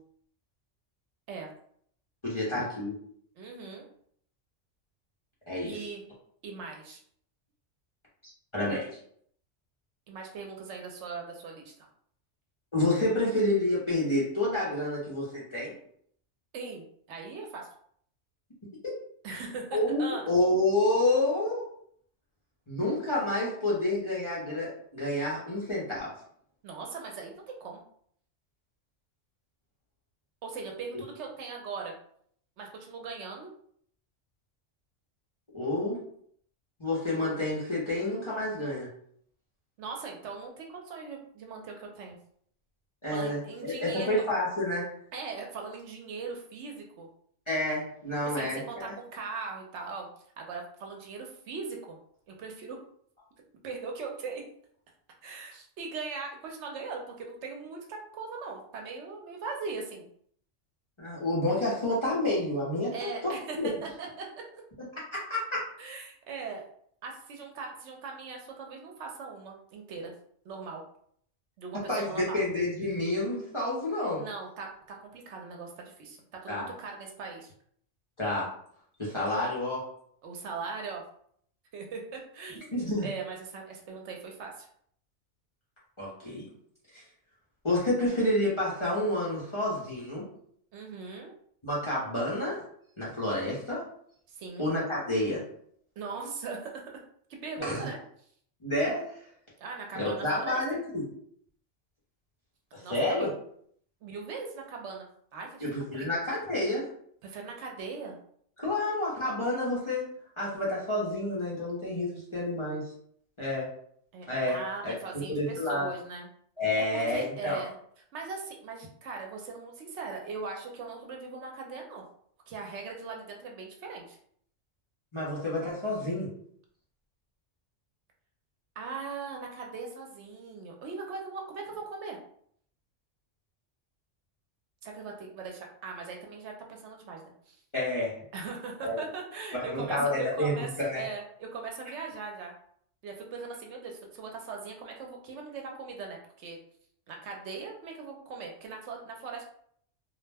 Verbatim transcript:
É. Podia estar aqui. Uhum. É isso. E, e mais? Parabéns. E mais perguntas aí da sua, da sua lista. Você preferiria perder toda a grana que você tem? Sim, aí é fácil. Ou, Ah, ou nunca mais poder ganhar, gra- ganhar um centavo? nossa, mas aí não tem como. Ou seja, eu perco tudo que eu tenho agora, mas continuo ganhando. Ou você mantém o que você tem e nunca mais ganha? Nossa, então não tem condições de, de manter o que eu tenho. É, Falando né? em, em Essa foi dinheiro, fácil, né? é, falando em dinheiro físico, É, não sem, sem é. contar com carro e tal. Agora, falando em dinheiro físico, eu prefiro perder o que eu tenho e ganhar, continuar ganhando, porque não tenho muita coisa, não. Tá meio, meio vazio, assim. Ah, o bom é que a sua tá meio, a minha tá É, totalmente. é. Ah, se juntar, se juntar a minha e a sua, talvez não faça uma inteira, normal, de uma pessoa Rapaz, normal. depender de mim, eu não salvo, não. Não, tá, tá complicado, o negócio tá difícil. Tá tudo muito Tá, caro nesse país. tá. O salário, ó. O salário, ó. É, mas essa, essa pergunta aí foi fácil. Ok. Você preferiria passar um ano sozinho, Uhum, numa cabana, na floresta, ou sim. na cadeia? Nossa, que pergunta, né? Né? Ah, na É o cabana na floresta. trabalho aqui. Nossa, na cabana. Sério? Mil vezes na cabana. Ai, gente, Eu prefiro na horrível. cadeia. Prefere na cadeia? Claro, a cabana você. Ah, você vai estar sozinho, né? Então não tem risco de ter animais. É, É, é, ah, é mas por sozinho de esse lado. pessoas, né? É É, porque, então. é. Mas assim, mas, cara, vou sendo muito sincera, eu acho que eu não sobrevivo na cadeia, não. Porque a regra de lá de dentro é bem diferente. Mas você vai estar sozinho. Ah, na cadeia sozinho. Ih, mas como é que eu vou, como é que eu vou comer? Será que eu vou ter, vou deixar? Ah, mas aí também já tá pensando demais, né? É, vai Eu não tá começo, eu valendo a começo, pergunta, né? é, eu começo a viajar já. Já fico pensando assim, meu Deus, se eu vou estar sozinha, como é que eu vou, quem vai me levar comida, né? Porque na cadeia, como é que eu vou comer? Porque na, flo- na floresta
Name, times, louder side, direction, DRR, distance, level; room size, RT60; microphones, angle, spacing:
voice 1, 2.2-3.0 5.5-5.8 8.5-8.9 12.7-15.7 19.7-21.6 22.7-26.1 35.5-36.0 36.8-38.9 43.0-44.9 47.5-48.6 61.0-63.3 63.6-63.7 65.1-65.6 71.9-74.2 76.5-76.7 78.2-78.5 79.0-79.9 82.7-83.1 86.0-86.5 86.9-87.0 87.6-90.3 91.6-92.6 93.0-93.8 94.6-95.4 97.6-97.9 98.6-99.0 99.9-101.1 102.7-103.3 105.6-106.9 108.6-110.1 110.4-112.8 113.4-113.7 114.3-114.9 115.3-115.9 116.6-117.6 125.1-126.3 137.7-138.1 138.8-139.0 139.5-141.0, left 1 dB, 30° left, -7 dB, 0.6 m, -29 dB
voice 2, 3.4-3.8 5.7-6.0 6.4-7.0 10.1-11.7 16.5-17.7 19.2-20.2 26.6-27.3 27.6-27.8 30.4-31.9 32.6-33.5 39.8-42.2 43.1-44.2 45.1-47.1 48.3-50.1 50.4-52.0 52.3-52.8 53.6-54.5 55.2-60.1 62.9-64.3 64.5-64.6 65.8-66.6 67.0-70.1 70.4-70.8 71.6-72.4 74.2-77.5 80.2-81.0 81.7-84.7 90.7-91.3 94.3-94.7 96.0-97.0 97.3-98.0 99.6-100.6 102.8-103.3 104.0-105.7 105.9-106.1 107.2-108.2 114.1-116.3 116.8-117.7 118.1-122.0 122.5-124.2 128.8-132.2 134.8-137.6 138.3-140.7 140.9-142.5 143.0-146.6 147.1-149.4, right 4 dB, 70° right, 1 dB, 0.8 m, -40 dB
2.3 x 2.1 x 3.3 m, 0.64 s
omnidirectional pair, 1.2 m